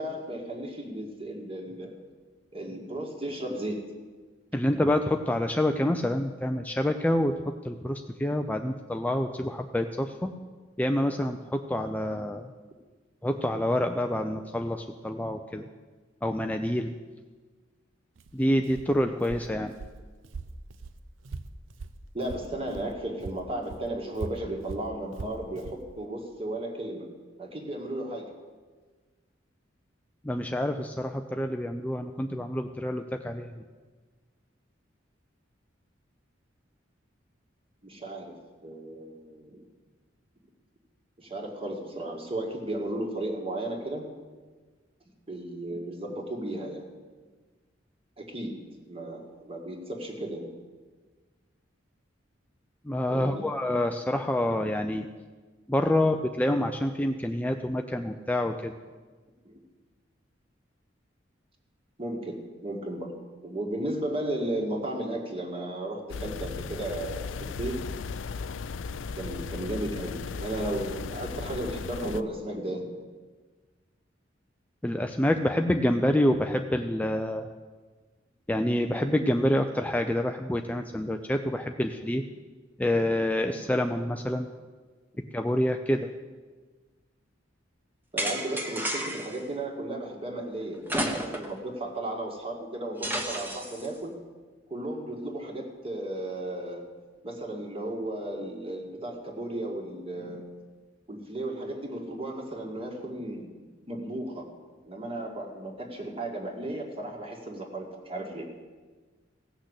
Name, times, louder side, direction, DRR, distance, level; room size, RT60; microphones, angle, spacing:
voice 1, 0.0-1.9 2.5-3.8 4.5-4.6 22.1-27.1 27.4-28.3 37.8-38.4 38.6-39.6 41.2-44.1 45.3-46.9 48.2-48.6 48.9-50.5 53.1-53.5 59.5-59.6 62.0-63.1 63.4-67.8 69.1-72.9 88.1-94.1 94.7-96.8 97.2-100.5 101.1-103.5 103.9-104.5 104.8-108.5, right 1 dB, 30° right, 2 dB, 2.0 m, -34 dB
voice 2, 4.5-7.3 7.6-10.3 10.8-12.5 13.2-15.7 16.2-16.9 18.3-19.7 30.2-33.5 52.9-55.1 55.7-58.7 74.8-77.5 78.5-82.2 82.8-84.5 85.3-86.1, left 1 dB, 10° left, 5 dB, 0.4 m, -27 dB
Walk footsteps, 18.1-22.9 23.2-25.8, right 3 dB, 90° right, 0.6 m, -41 dB
sound 1, 66.1-72.2, left 5 dB, 80° left, 0.5 m, -36 dB
sound 2, 88.2-89.4 90.9-91.6 92.0-92.1 93.0-93.9, right 1 dB, 10° right, 1.2 m, -32 dB
16.5 x 6.4 x 8.1 m, 1.4 s
head